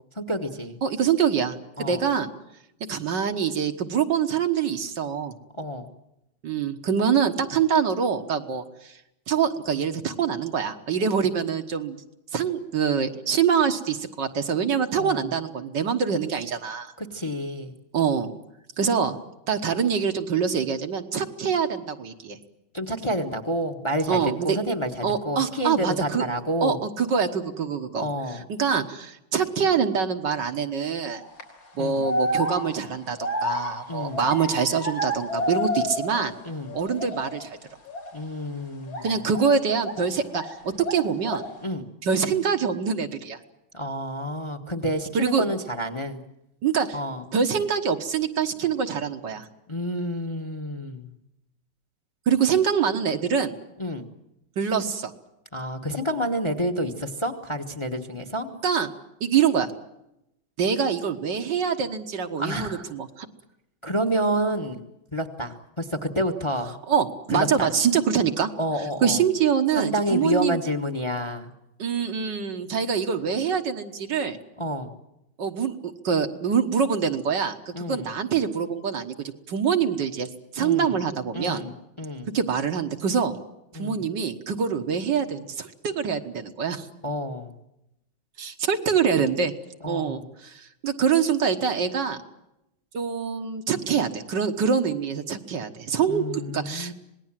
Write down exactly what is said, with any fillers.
성격이지. 어 이거 성격이야. 그 어. 내가 그냥 가만히 이제 그 물어보는 사람들이 있어. 어. 음 그러면은 딱 한 단어로 그러니까 뭐 타고 그러니까 예를 들어서 타고나는 거야. 이래 버리면은 좀 상 그 실망할 수도 있을 것 같아서. 왜냐면 타고난다는 건 내 맘대로 되는 게 아니잖아. 그치. 어. 그래서 딱 다른 얘기를 좀 돌려서 얘기하자면 착해야 된다고 얘기해. 좀 착해야 된다고? 말 잘 어, 듣고 근데, 선생님 말 잘 어, 듣고 아, 시키는 대로 아, 다 그, 잘하고. 어, 어 그거야 그거 그거 그거. 어. 그러니까 착해야 된다는 말 안에는 뭐, 뭐 교감을 잘한다던가 뭐 음. 마음을 잘 써준다던가 뭐 이런 것도 있지만 음. 어른들 말을 잘 들어. 음. 그냥 그거에 대한 별 생각, 어떻게 보면 음. 별 생각이 없는 애들이야. 어, 근데 시키는 그리고, 거는 잘하는. 그러니까 어. 별 생각이 없으니까 시키는 걸 잘하는 거야. 음. 그리고 생각 많은 애들은 음. 글렀어. 아, 그 생각 많은 애들도 있었어? 가르친 애들 중에서? 그러니까 이런 거야. 내가 이걸 왜 해야 되는지라고 의문을 아, 품어. 그러면 글렀다. 벌써 그때부터 어 글렀다. 맞아 맞아 진짜 그렇다니까. 어, 어, 그 심지어는 상당히 부모님, 위험한 질문이야. 음, 음, 자기가 이걸 왜 해야 되는지를 어, 어 물, 그, 물어본다는 거야. 그, 그건 음. 나한테 이제 물어본 건 아니고 이제 부모님들 이제 상담을 음, 하다 보면 음, 음. 그렇게 말을 하는데 그래서 부모님이 그거를 왜 해야 되는지 설득을 해야 된다는 거야. 어. 설득을 해야 된대. 어. 어. 그러니까 그런 순간 일단 애가 좀 착해야 돼. 그런, 그런 의미에서 착해야 돼. 성, 음. 그러니까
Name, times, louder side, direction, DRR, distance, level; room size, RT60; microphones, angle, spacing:
voice 1, 0.1-0.8 1.8-2.0 5.5-5.9 15.0-15.3 17.0-17.8 22.7-26.8 28.0-28.4 31.8-32.0 33.9-34.3 36.4-36.7 38.1-39.2 41.6-41.9 43.7-46.2 46.9-47.2 49.7-51.1 53.8-54.1 55.5-58.5 62.4-62.9 63.8-64.8 65.1-66.8 67.3-67.7 68.6-69.2 69.7-71.5 74.6-74.9 77.7-78.1 80.6-81.0 81.3-82.3 83.7-84.0 87.0-87.5 89.8-90.3 96.1-96.9, equal, 15° left, 7 dB, 1.2 m, -29 dB
voice 2, 0.8-2.3 2.9-5.4 6.4-9.0 9.3-12.0 12.3-16.9 17.9-18.3 18.8-19.2 19.5-22.4 24.1-24.6 25.0-26.2 26.6-28.1 28.6-31.2 31.8-36.3 36.7-37.6 39.0-41.4 42.0-43.4 45.1-45.4 46.6-47.0 47.3-49.5 52.3-53.6 54.6-55.1 58.6-58.9 59.2-59.7 60.6-63.3 66.9-68.5 69.0-70.6 71.8-74.4 75.4-79.1 79.5-81.6 82.3-83.4 83.8-86.9 88.4-89.5 89.9-92.2 92.9-96.9, right 7 dB, 65° right, 6 dB, 2.0 m, -25 dB
sound 1, 31.1-31.4 32.0-36.4 36.7-37.4 37.9-38.1 38.9-40.5 40.8-41.6, left 1 dB, 85° left, 4.6 m, -30 dB
26.5 x 19.5 x 7.5 m, 0.86 s
omnidirectional pair, 2.2 m